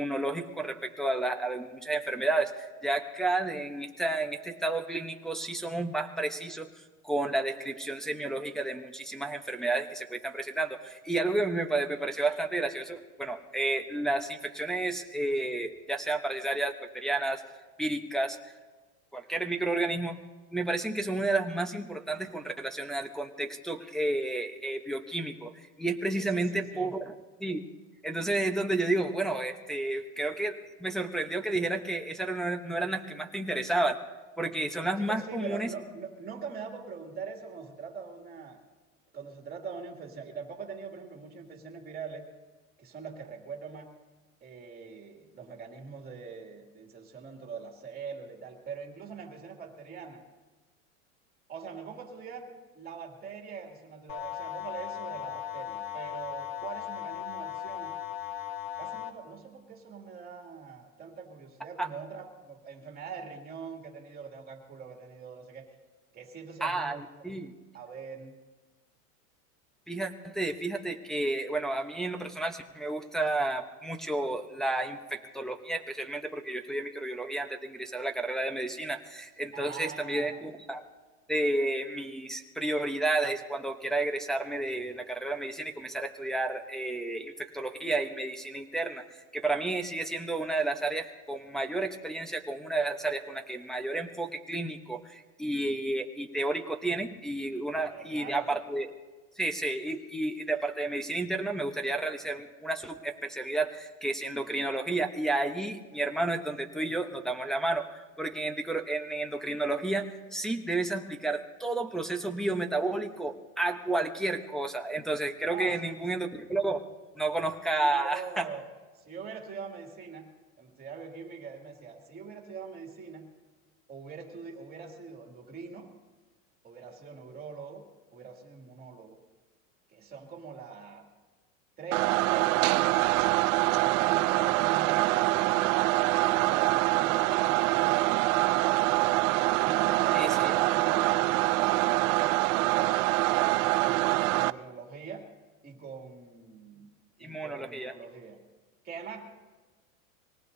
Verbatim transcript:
inmunológico con respecto a, la, a muchas enfermedades. Ya acá en, esta, en este estado clínico sí somos más precisos con la descripción semiológica de muchísimas enfermedades que se pueden estar presentando. Y algo que me, me pareció bastante gracioso, bueno, eh, las infecciones, eh, ya sean parasitarias, bacterianas, víricas, cualquier microorganismo, me parecen que son una de las más importantes con relación al contexto eh, eh, bioquímico, y es precisamente por... Sí, entonces es donde yo digo, bueno, este, creo que me sorprendió que dijeras que esas no, no eran las que más te interesaban, porque son las más comunes. Nunca me da por preguntar eso cuando se trata de una, cuando se trata de una infección, y tampoco he tenido, por ejemplo, muchas infecciones virales, que son las que recuerdo más, eh, los mecanismos de, de inserción dentro de las células y tal, pero incluso en las infecciones bacterianas, o sea, me pongo a estudiar la bacteria en su naturaleza, o sea, me pongo a leer sobre la bacteria, pero ¿cuál es su mecanismo de acción? Casi nunca, no sé por qué eso no me da tanta curiosidad como otras enfermedades de riñón que he tenido, que tengo cálculo, que he tenido no sé qué, que siento ah, sí. A ver... Fíjate, fíjate que, bueno, a mí en lo personal sí me gusta mucho la infectología, especialmente porque yo estudié microbiología antes de ingresar a la carrera de medicina, entonces también es una de mis prioridades cuando quiera egresarme de la carrera de medicina y comenzar a estudiar eh, infectología y medicina interna, que para mí sigue siendo una de las áreas con mayor experiencia, con una de las áreas con las que mayor enfoque clínico y, y teórico tiene, y, una, y aparte de... Sí, sí, y, y de parte de medicina interna me gustaría realizar una subespecialidad que es endocrinología, y allí, mi hermano, es donde tú y yo nos damos la mano, porque en, en endocrinología sí debes aplicar todo proceso biometabólico a cualquier cosa, entonces creo que ningún endocrinólogo no conozca... Si yo hubiera estudiado medicina, cuando estudiaba bioquímica, él me decía, si yo hubiera estudiado medicina, o hubiera, estudi hubiera sido endocrino, hubiera sido neurólogo, hubiera sido inmunólogo, que son como las tres... Sí, sí. Biología y con... Inmunología. Inmunología. Que además,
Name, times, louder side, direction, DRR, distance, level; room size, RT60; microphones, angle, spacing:
voice 1, 0.0-17.4 17.8-18.4 19.1-20.2 20.5-27.1 27.4-27.6 28.0-34.0 34.4-35.7 61.8-61.9 66.6-67.5 69.9-80.8 81.3-98.9 99.4-116.8 117.2-118.5 140.1-140.5 147.2-147.9, right 2 dB, ahead, 2 dB, 0.8 m, -31 dB
voice 2, 26.1-26.9 35.0-38.6 39.1-42.2 42.8-43.9 44.4-50.2 51.5-57.9 58.8-65.7 66.1-67.4 67.7-68.3 79.5-80.5 97.9-98.5 115.5-116.0 117.8-118.6 118.9-120.3 120.6-123.3 123.9-125.9 126.6-127.8 128.1-129.2 129.9-131.0 131.8-139.2 139.6-142.9 143.4-145.2 145.6-146.9 147.2-148.4 148.8-149.3, right 6 dB, 20° right, 2 dB, 2.5 m, -43 dB
sound 1, 54.1-59.1, left 12 dB, 55° left, 2.2 m, -37 dB
sound 2, 131.9-144.5, right 19 dB, 60° right, 0.5 m, -25 dB
24.5 x 18.5 x 2.7 m, 1.3 s
supercardioid pair, 130°, 42 cm